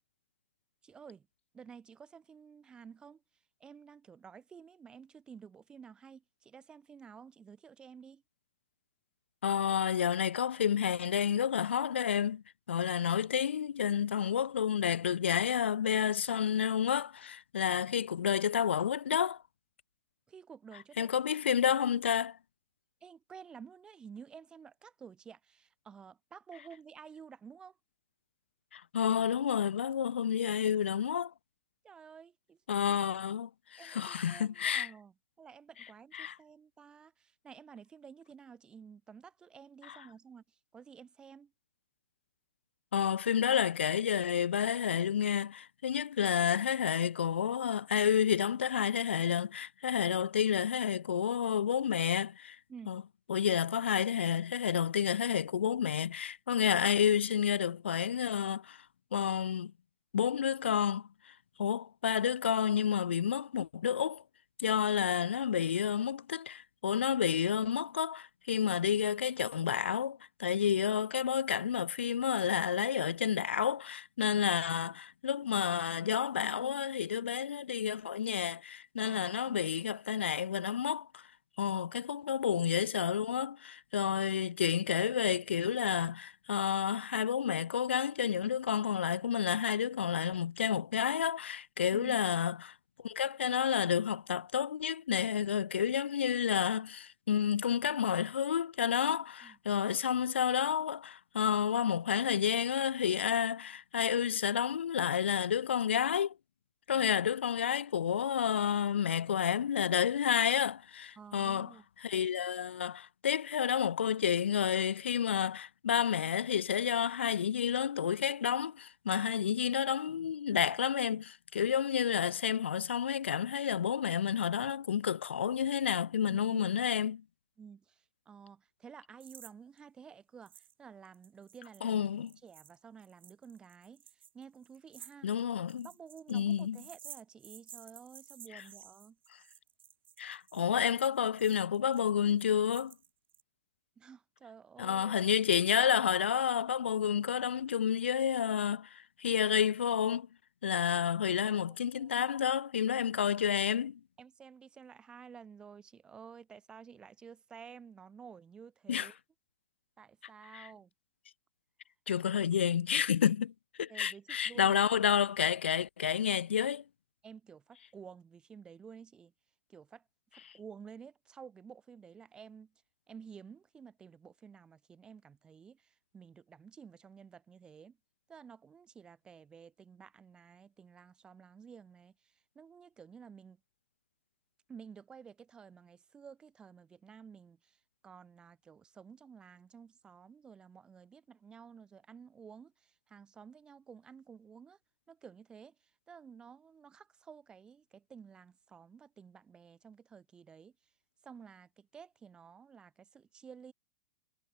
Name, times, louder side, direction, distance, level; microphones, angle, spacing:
voice 1, 0.8-1.3 1.5-3.2 3.6-8.2 20.3-21.1 23.0-27.8 31.8-32.6 33.8-41.5 52.7-53.0 79.0-79.9 81.7-81.8 82.3-82.4 91.9-92.2 99.4-99.6 106.9-107.1 111.2-111.9 126.3-126.7 127.6-132.1 132.4-135.4 135.8-139.2 144.0-145.2 151.5-152.2 154.2-159.2 160.0-160.9 163.9-165.0 167.2-169.3 169.7-170.0 170.3-172.7 173.1-178.0 178.3-183.6 184.7-194.8 195.1-200.7 201.2-203.7, right 6 dB, 15° right, 3.7 m, -53 dB
voice 2, 9.4-19.4 21.0-22.4 28.7-31.3 32.7-34.9 36.1-36.3 39.9-40.0 42.9-52.6 52.9-53.0 53.3-58.8 59.1-59.7 60.1-61.3 61.6-64.2 64.6-81.2 81.6-92.7 93.0-106.3 106.9-111.7 112.0-127.2 131.8-132.3 135.2-135.9 136.3-136.8 138.5-138.6 140.2-142.9 144.8-150.3 150.6-154.0 158.9-159.1 160.5-160.7 162.1-163.5 163.8-166.8, left 8 dB, 90° left, 1.0 m, -30 dB
sound 1, 129.2-129.5 129.8-129.9 130.5-130.7 131.0-143.4, right 9 dB, 80° right, 2.6 m, -54 dB
hypercardioid pair, 145°, 6 cm